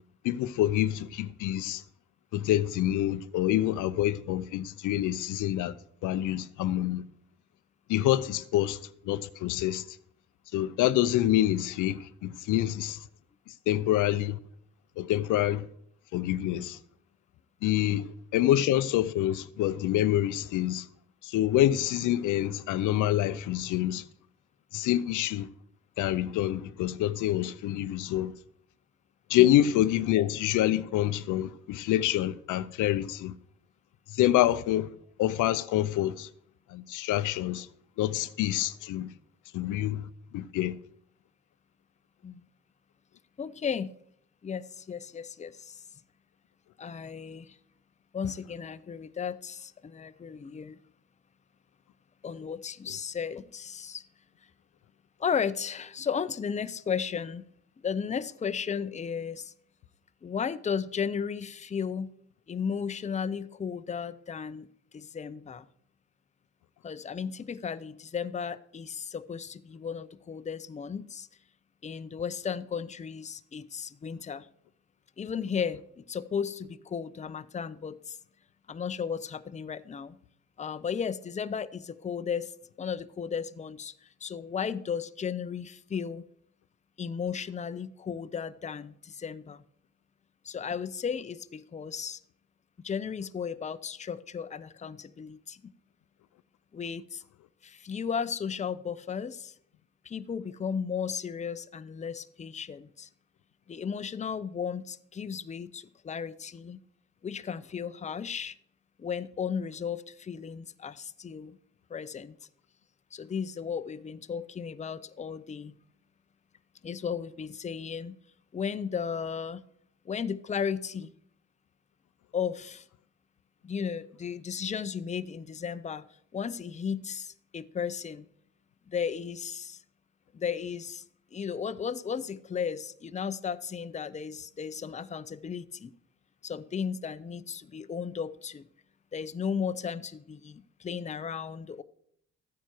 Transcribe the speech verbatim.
People forgive to keep peace, protect the mood, or even avoid conflict during a season that values harmony. The hurt is paused, not processed. So that doesn't mean it's fake. It means it's, it's temporarily or temporary forgiveness. The emotion softens, but the memory stays. So when the season ends and normal life resumes, the same issue can return because nothing was fully resolved. Genuine forgiveness usually comes from reflection and clarity. December often offers comfort and distractions, not space to to real repair. Okay. Yes, yes, yes, yes. I once again I agree with that and I agree with you on what you said. All right. So on to the next question. The next question is, why does January feel emotionally colder than December? Because I mean, typically December is supposed to be one of the coldest months. In the Western countries, it's winter. Even here, it's supposed to be cold, Hamatan, but I'm not sure what's happening right now. Uh, but yes, December is the coldest, one of the coldest months. So why does January feel emotionally colder than December? So I would say it's because January is more about structure and accountability. With fewer social buffers, people become more serious and less patient. The emotional warmth gives way to clarity, which can feel harsh when unresolved feelings are still present. So, this is what we've been talking about all day, is what we've been saying. When the when the clarity of you know the decisions you made in December, once it hits a person, there is there is you know what once once it clears, you now start seeing that there's there's some accountability, some things that needs to be owned up to. There is no more time to be playing around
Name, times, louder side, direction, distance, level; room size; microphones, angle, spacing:
voice 1, 0.2-1.8 2.3-5.7 6.0-7.0 7.9-8.8 9.0-9.8 10.5-13.0 13.7-14.4 15.0-15.7 16.1-16.8 17.6-20.9 21.2-24.0 24.7-25.5 26.0-28.3 29.3-33.3 34.1-34.9 35.2-36.3 36.7-37.7 38.0-39.1 39.5-40.1 40.3-40.8, left 13 dB, 85° left, 0.6 m, -26 dB
voice 2, 43.4-43.9 44.4-45.8 46.8-47.6 48.1-50.8 52.2-54.0 55.2-57.4 57.8-59.5 60.2-62.1 62.5-64.7 64.9-65.7 66.8-71.3 71.8-74.5 75.2-78.2 78.7-80.2 80.6-82.5 82.8-86.2 87.0-89.6 90.4-92.2 92.8-95.6 96.7-97.2 97.6-99.5 100.0-103.1 103.7-106.8 107.2-108.6 109.0-111.6 111.9-112.4 113.1-115.8 116.8-118.2 118.5-119.6 120.1-121.1 122.3-122.9 123.6-126.1 126.3-128.2 128.9-129.8 130.3-131.0 131.3-135.9 136.4-138.7 139.1-141.8, left 7 dB, 25° left, 0.6 m, -35 dB
13.5 x 9.3 x 4.5 m
cardioid pair, 90°, 30 cm